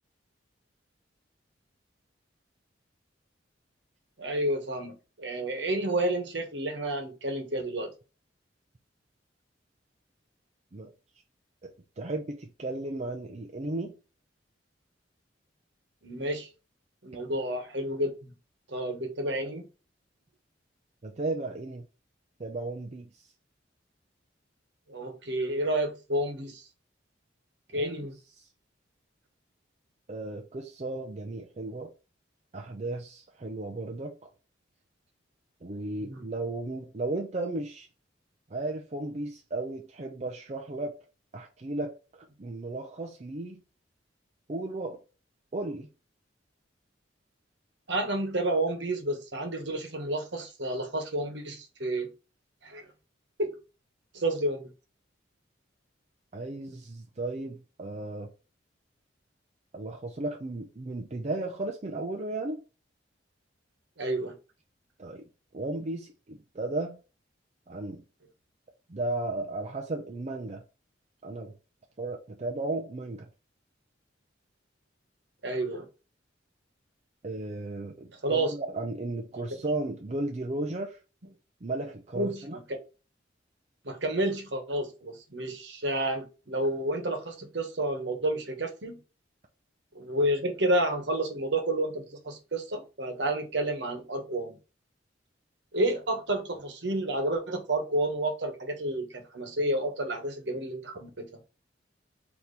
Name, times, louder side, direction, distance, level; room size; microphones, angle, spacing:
voice 1, 4.2-7.9 16.0-16.5 17.0-18.3 18.7-19.6 24.9-26.6 27.7-28.1 36.0-36.2 47.9-52.1 52.6-52.8 53.4-53.5 54.1-54.7 64.0-64.4 75.4-75.8 78.2-78.5 82.1-82.8 83.8-89.0 89.9-94.6 95.7-101.4, right 1 dB, 65° right, 1.2 m, -30 dB
voice 2, 11.6-14.0 21.0-21.9 22.4-23.1 27.7-28.1 28.4-28.5 30.1-31.9 32.5-34.2 35.6-37.9 38.5-41.0 41.3-43.6 44.5-45.0 45.5-45.9 56.3-58.3 59.7-62.6 65.0-65.2 65.5-67.0 67.7-68.0 68.9-70.6 71.2-71.5 72.0-73.3 77.2-81.0 81.6-82.6, right 2 dB, 35° right, 0.5 m, -35 dB
4.1 x 2.9 x 3.3 m
head